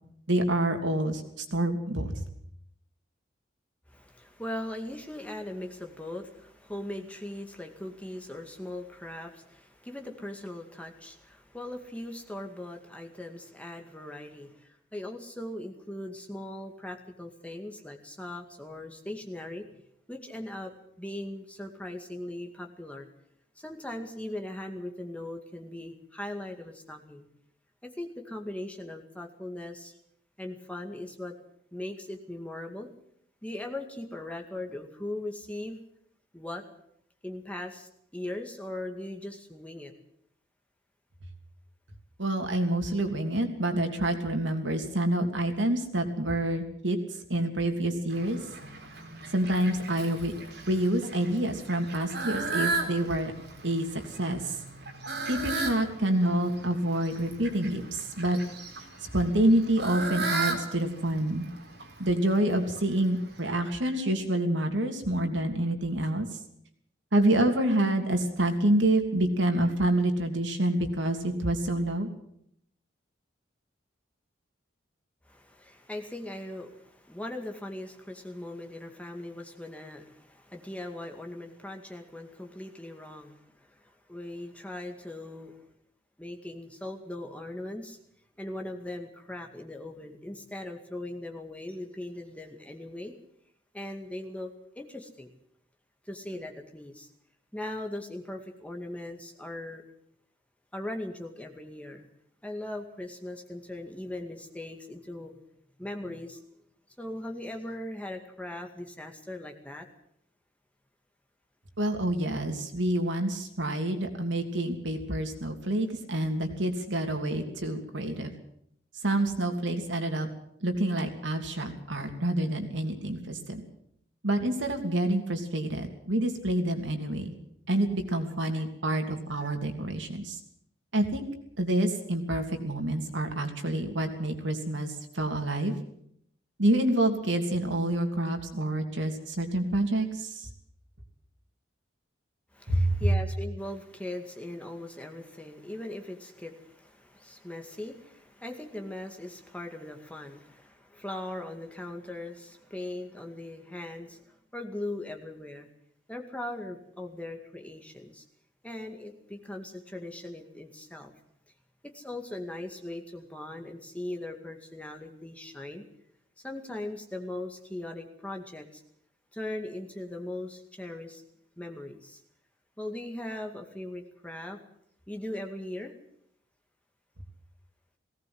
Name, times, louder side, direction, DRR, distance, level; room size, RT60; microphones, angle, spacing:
voice 1, 0.3-2.2 42.2-47.0 47.3-48.4 49.3-50.3 50.7-53.3 53.6-54.6 55.3-58.4 59.1-61.5 62.0-66.3 67.1-72.1 111.8-118.3 119.0-120.3 120.6-123.6 124.2-127.3 127.7-130.4 130.9-131.3 131.6-135.7 136.6-140.5 142.7-143.1, right 1 dB, 75° right, 5 dB, 3.0 m, -27 dB
voice 2, 3.9-19.6 20.1-23.1 23.6-27.3 27.8-30.0 30.4-31.3 31.7-32.9 33.4-35.8 36.3-36.6 37.2-39.9 75.3-85.6 86.2-88.0 88.4-93.1 93.7-95.3 96.1-97.1 97.5-99.8 100.7-102.1 102.4-105.3 105.8-106.4 107.0-109.9 142.5-155.7 156.1-158.2 158.6-161.1 161.8-165.8 166.4-168.8 169.3-171.2 171.6-172.2 172.8-174.6 175.1-175.9, left 1 dB, 5° left, 3 dB, 2.2 m, -39 dB
Fowl, 48.1-63.5, right 3 dB, 60° right, 4.2 m, -37 dB
19.0 x 17.5 x 7.9 m, 0.71 s
head